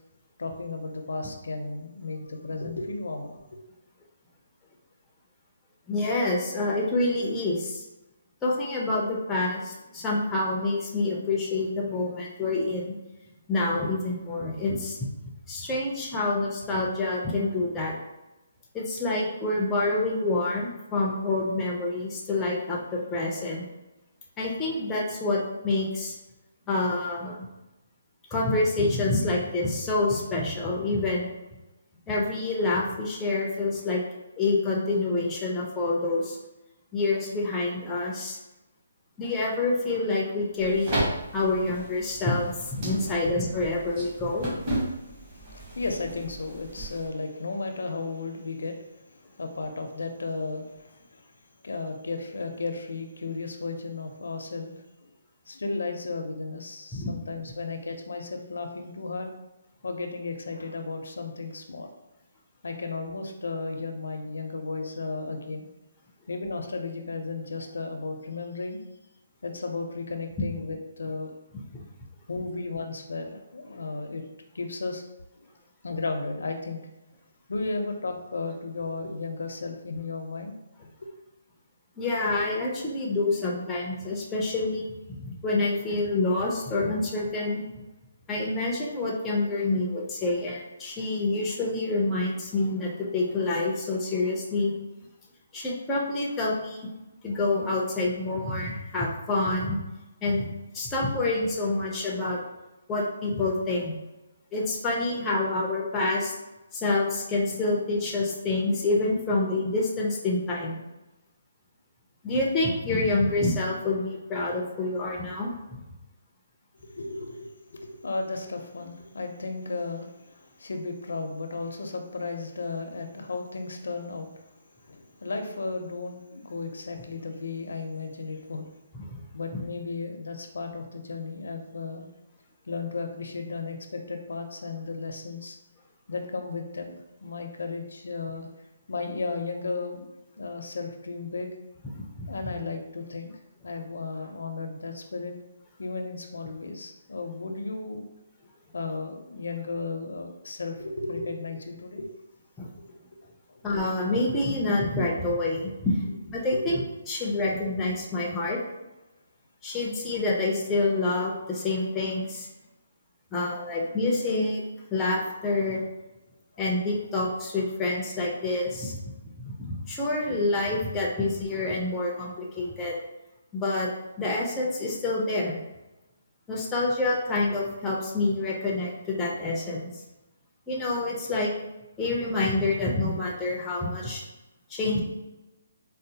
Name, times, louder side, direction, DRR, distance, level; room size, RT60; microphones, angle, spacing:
voice 1, 0.4-3.6 43.2-43.3 44.9-51.3 51.6-55.1 55.5-59.3 59.8-61.9 62.6-65.7 66.3-68.8 69.4-71.3 72.3-74.2 74.5-75.0 75.4-75.5 75.8-76.8 77.5-80.6 116.7-128.7 129.3-132.1 132.6-135.6 136.1-138.5 138.9-140.1 140.4-141.5 142.3-143.3 143.6-145.3 145.8-148.0 148.7-152.1 152.8-152.9 153.2-153.6 156.5-156.8, left 3 dB, 80° left, 5 dB, 0.5 m, -34 dB
voice 2, 5.9-7.8 8.4-13.0 13.5-15.0 15.5-17.9 18.7-23.7 24.4-26.2 26.7-27.5 28.3-31.3 32.1-34.0 34.4-36.4 36.9-38.4 39.2-41.0 41.3-44.5 56.9-57.1 71.7-71.8 82.0-87.6 88.3-94.7 95.5-96.8 97.2-99.8 100.2-100.5 100.7-102.4 102.9-103.9 104.5-106.3 106.7-110.7 112.2-115.8 128.9-129.1 142.2-142.5 152.6-152.7 153.6-156.0 156.3-156.8 157.1-158.6 159.6-162.5 163.3-164.6 164.9-165.9 166.6-169.0 169.4-172.9 173.5-173.9 174.2-175.5 176.5-180.0 180.7-181.5 182.0-184.2 184.7-185.0, left 2 dB, 10° left, -4 dB, 0.4 m, -27 dB
sound 1, 40.6-47.1, right 1 dB, 25° right, 0.9 m, -34 dB
3.7 x 2.0 x 2.7 m, 1.0 s
hypercardioid pair, 175°, 0 cm